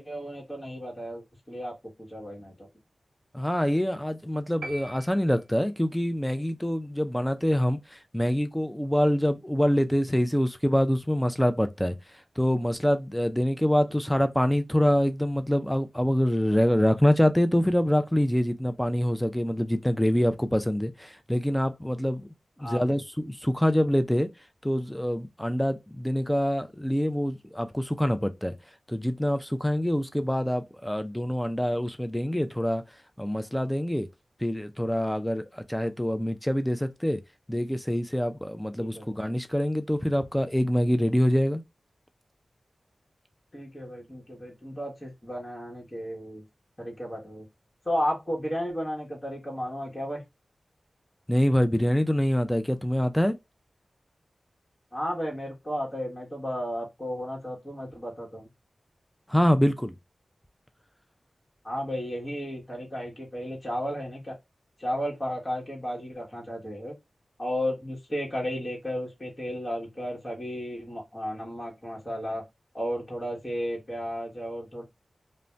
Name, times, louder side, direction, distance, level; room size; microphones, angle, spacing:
voice 1, 0.0-2.7 13.9-14.2 22.6-23.0 38.8-39.2 43.5-46.4 46.8-47.4 47.8-50.2 54.9-58.5 61.6-64.3 64.8-66.9 67.4-72.4 72.7-74.8, equal, 30° left, 1.2 m, -33 dB
voice 2, 3.3-12.0 12.4-22.2 22.6-24.3 24.6-28.6 28.9-32.8 33.2-34.1 34.4-37.2 37.5-41.6 51.3-53.4 59.3-59.9, equal, 5° left, 0.4 m, -25 dB
sound 1, 4.6-5.9, right 2 dB, 90° right, 0.4 m, -42 dB
2.5 x 2.1 x 3.2 m
cardioid pair, 45°, 0 cm